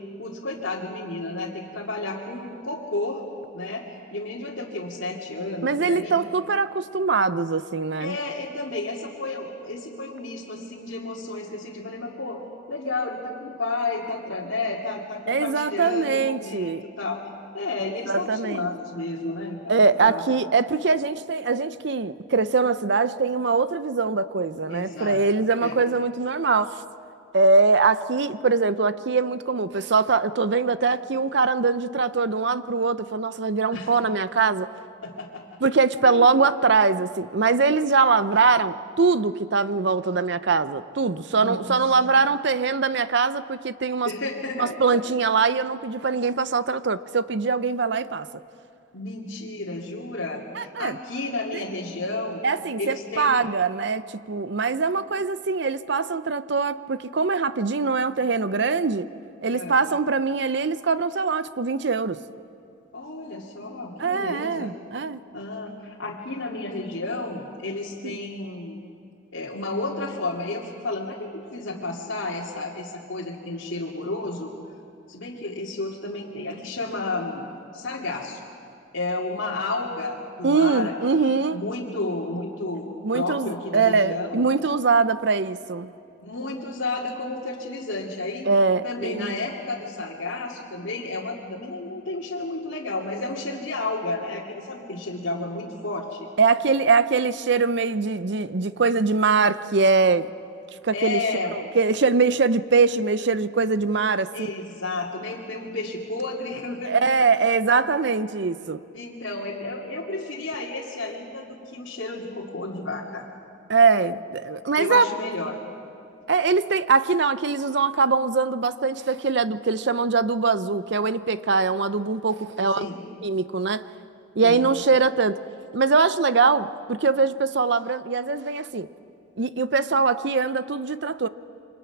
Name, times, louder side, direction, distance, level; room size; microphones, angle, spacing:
voice 1, 0.2-3.2 3.5-6.2 8.0-17.2 17.5-20.2 24.7-25.2 25.6-25.8 33.7-33.9 35.0-35.4 36.0-36.3 41.3-41.7 44.0-44.8 48.9-52.4 52.8-53.4 59.5-59.8 62.9-64.7 65.3-68.8 69.3-74.5 75.1-77.4 77.7-78.4 78.9-82.9 83.1-84.4 86.2-88.5 88.8-96.3 100.9-101.6 104.3-107.2 108.9-113.3 114.8-115.6 122.6-123.0 124.4-124.7, left 2 dB, 75° left, 2.4 m, -31 dB
voice 2, 5.6-8.2 15.3-16.8 18.1-18.7 19.7-26.8 27.3-34.7 35.6-44.1 44.6-48.3 50.5-51.0 51.5-51.6 52.4-59.1 59.4-62.2 64.0-65.2 68.0-68.2 80.4-81.6 83.0-85.9 88.4-89.4 96.4-100.3 100.8-101.2 101.5-104.5 106.9-108.8 113.7-115.1 116.3-122.9 123.2-123.8 124.4-125.4 125.7-128.9 129.4-131.3, right 4 dB, 60° right, 0.6 m, -22 dB
28.5 x 25.0 x 6.0 m
head